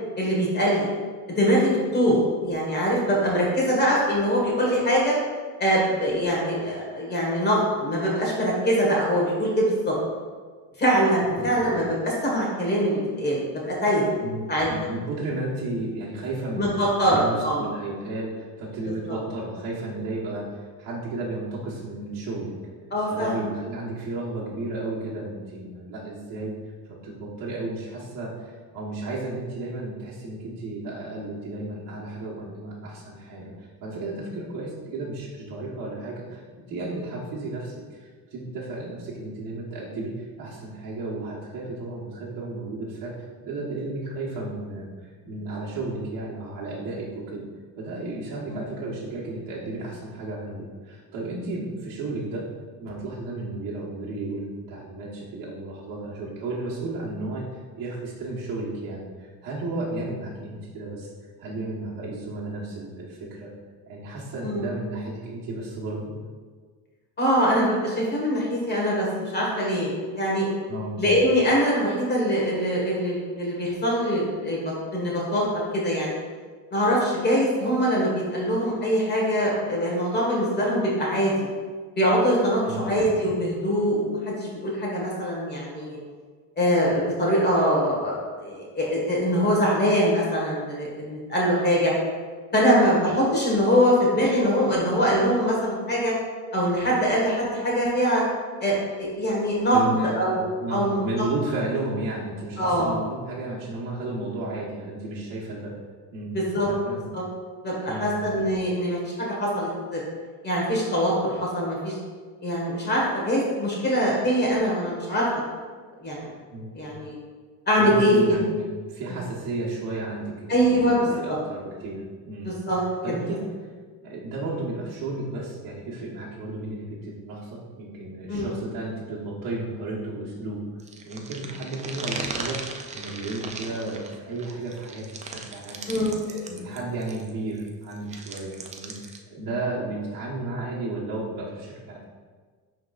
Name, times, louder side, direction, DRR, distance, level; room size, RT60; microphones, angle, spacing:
voice 1, 0.2-0.9 1.4-5.1 5.6-9.9 10.8-14.0 14.5-14.7 16.6-17.6 22.9-23.4 48.5-48.6 64.4-64.6 67.2-70.5 71.0-75.4 75.7-76.1 76.7-81.5 82.0-86.0 86.6-91.9 92.5-96.1 96.5-98.2 98.6-99.8 100.2-100.4 100.7-101.2 102.6-102.9 106.3-106.7 107.1-107.2 107.6-110.0 110.4-112.0 112.4-115.3 116.0-116.3 116.7-117.2 117.7-118.4 119.1-119.2 120.5-121.4 122.4-122.8 128.3-128.5 135.9-136.1, equal, 25° left, -4 dB, 1.6 m, -23 dB
voice 2, 14.2-22.5 23.1-26.6 26.9-36.4 36.7-43.1 43.4-47.5 47.8-52.4 52.8-61.1 61.4-63.5 63.9-66.1 70.7-71.0 82.6-82.9 99.7-100.3 100.6-105.7 106.1-106.4 106.6-107.1 107.8-108.1 116.5-116.8 117.8-120.6 121.1-122.6 123.0-123.4 124.0-130.7 131.0-135.8 136.2-142.0, right 2 dB, 55° right, -6 dB, 1.4 m, -33 dB
sound 1, 130.8-137.3 137.6-139.2, right 4 dB, 20° right, 0.4 m, -37 dB
11.0 x 3.7 x 2.5 m, 1.5 s
cardioid pair, 135°, 40 cm